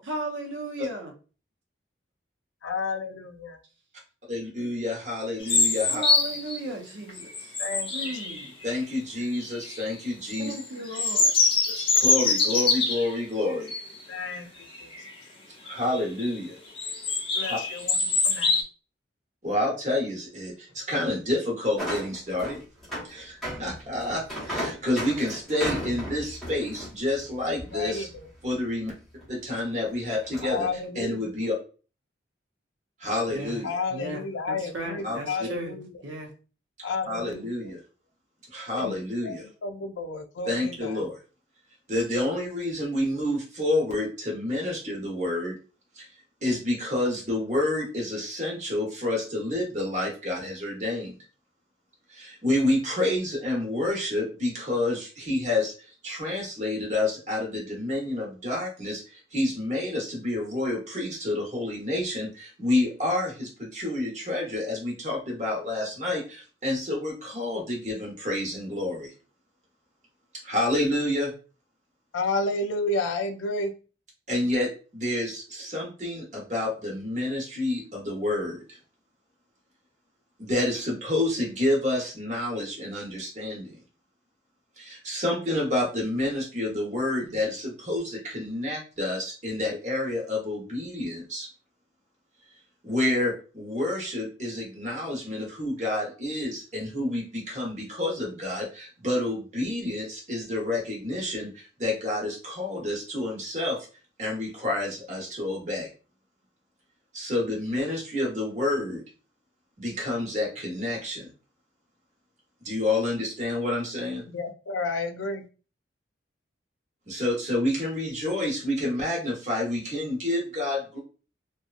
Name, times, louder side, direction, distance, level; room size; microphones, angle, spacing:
voice 1, 0.0-1.1 5.9-7.5 7.9-8.5 10.4-11.3 33.3-33.6 33.9-35.8 36.0-36.3, right 1 dB, 85° right, 0.7 m, -36 dB
voice 2, 2.6-3.6 7.6-8.4 14.1-14.5 14.8-14.9 17.3-18.6 27.7-28.3 30.5-31.2 33.6-35.9 36.8-37.7 38.8-39.0 39.2-39.3 39.6-41.0 72.1-73.7 114.3-115.4, left 3 dB, 90° left, 0.4 m, -31 dB
voice 3, 4.3-6.0 8.6-10.5 11.7-13.7 15.6-16.6 17.3-17.6 19.4-22.6 23.1-28.1 28.4-28.9 29.3-30.7 30.9-31.5 33.0-33.7 35.0-35.5 37.0-37.8 38.5-39.5 40.4-41.2 41.9-45.6 45.9-46.2 46.4-51.2 52.1-69.1 70.3-71.3 74.3-78.8 80.4-83.8 84.8-91.5 92.8-103.8 104.2-105.9 107.1-109.0 109.8-111.3 112.6-114.2 117.1-121.0, left 1 dB, 40° right, 1.0 m, -29 dB
sound 1, 5.4-6.6 7.1-8.7 9.4-9.9 10.3-13.1 13.7-13.9 14.3-14.4 14.7-15.1 15.7-16.3 16.8-18.6, left 4 dB, 30° left, 0.5 m, -24 dB
sound 2, 21.8-28.2 28.6-28.7 29.2-29.7 30.1-30.6, equal, ahead, 0.8 m, -35 dB
2.7 x 2.2 x 2.4 m
head